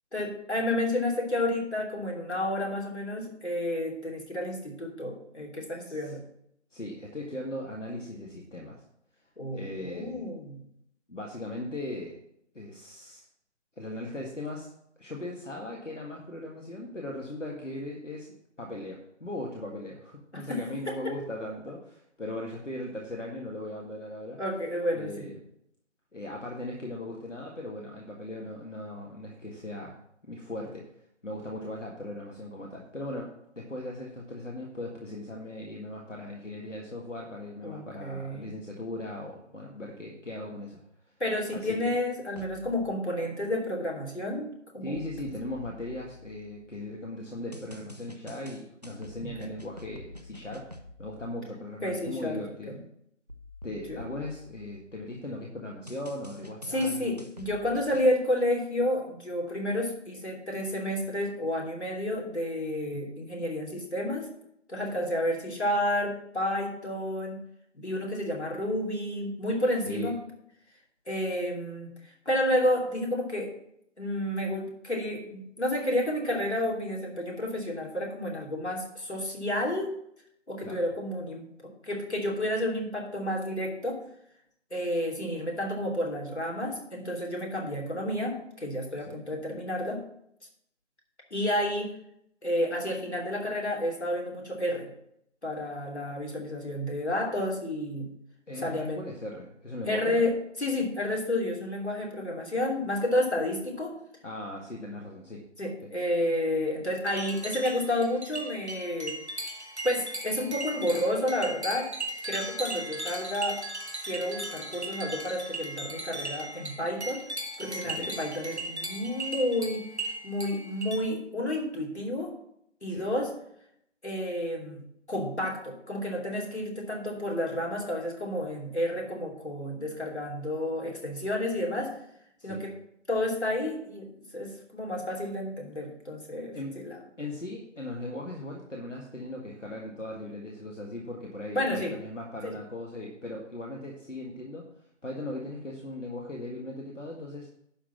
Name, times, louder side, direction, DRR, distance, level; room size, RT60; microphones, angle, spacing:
voice 1, 0.1-6.2 9.4-10.6 20.3-20.6 24.4-25.3 37.6-38.5 41.2-44.5 44.7-45.0 49.2-49.5 51.8-52.4 52.7-52.8 53.9-54.0 56.7-64.3 64.7-67.4 67.7-70.2 71.1-71.9 72.2-73.5 74.0-79.9 80.5-81.4 81.8-84.0 84.7-90.0 91.3-91.9 92.4-94.9 95.4-98.1 98.6-99.0 99.8-100.3 100.6-103.9 105.6-109.2 109.8-111.9 112.2-113.6 114.0-117.2 117.6-119.8 120.2-122.3 122.8-123.3 124.0-124.8 125.1-131.9 132.4-132.7 133.1-137.0 141.5-141.9 142.4-142.6, left 1 dB, 65° left, -1 dB, 3.2 m, -30 dB
voice 2, 5.8-6.2 6.7-8.8 9.5-10.2 11.1-12.2 12.5-13.2 13.8-14.7 15.0-18.3 18.6-24.4 24.9-25.4 26.1-29.9 30.2-30.9 31.2-40.9 41.5-41.8 44.8-50.7 51.0-52.7 53.6-57.1 64.9-65.0 69.9-70.1 80.6-80.8 89.1-89.2 98.5-100.3 104.2-105.4 105.8-105.9 117.8-118.1 122.9-123.1 132.4-132.6 136.5-136.8 137.2-144.7 145.0-147.5, left 1 dB, 80° left, -1 dB, 1.9 m, -38 dB
Military Bass, 42.3-42.9 44.9-46.8 47.5-51.2 53.3-55.1 55.9-58.1, left 1 dB, 35° right, 0.7 m, -47 dB
sound 1, 107.1-121.0, right 2 dB, 60° right, 1.8 m, -37 dB
11.0 x 3.9 x 7.4 m, 0.74 s
figure-of-eight pair, 165°, 36 cm